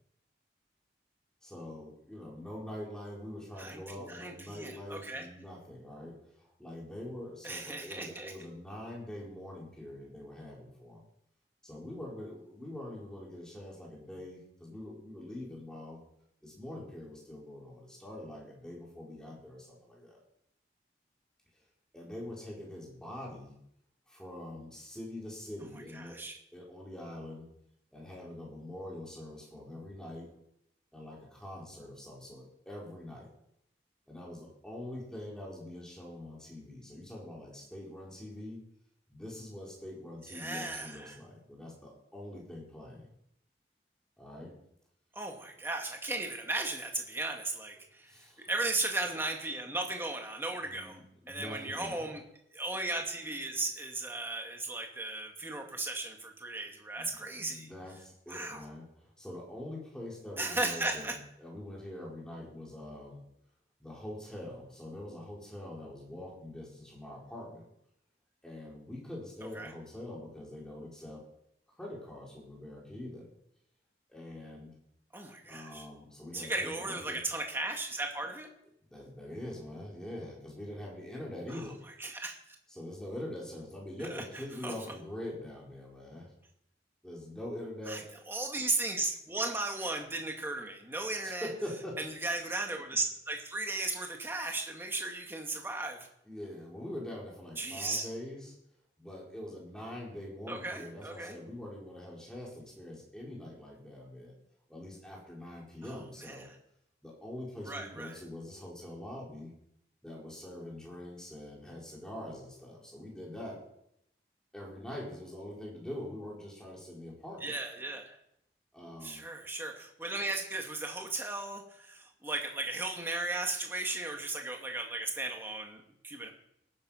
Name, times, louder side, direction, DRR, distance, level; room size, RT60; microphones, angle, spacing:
voice 1, 1.4-11.1 11.6-16.0 16.4-20.2 21.9-23.5 24.1-26.2 26.5-27.5 27.9-30.3 30.9-33.3 34.1-38.6 39.1-43.1 44.2-44.6 48.1-48.5 50.6-52.2 53.5-53.6 56.9-63.2 63.8-67.6 68.4-71.3 71.8-73.3 74.1-74.8 75.5-77.2 78.9-81.8 82.7-86.3 87.0-88.1 91.2-92.0 92.9-93.0 96.2-98.5 99.0-104.3 104.7-106.5 107.0-109.5 110.0-113.6 114.5-117.6 118.7-119.3, left 1 dB, 5° left, -4 dB, 4.5 m, -44 dB
voice 2, 4.1-5.3 7.4-8.3 25.9-26.3 40.3-41.2 45.2-48.1 48.5-51.0 51.3-52.2 52.5-57.7 58.3-58.7 60.4-61.2 69.6-69.7 75.1-75.9 76.3-78.5 81.5-81.6 82.0-82.4 84.1-84.2 84.6-84.7 87.9-88.0 88.3-91.5 92.0-96.1 97.6-98.1 100.5-101.4 106.2-106.4 107.7-108.1 117.4-118.1 119.0-126.3, right 2 dB, 15° right, 2 dB, 2.0 m, -36 dB
18.5 x 9.9 x 5.7 m, 0.76 s
head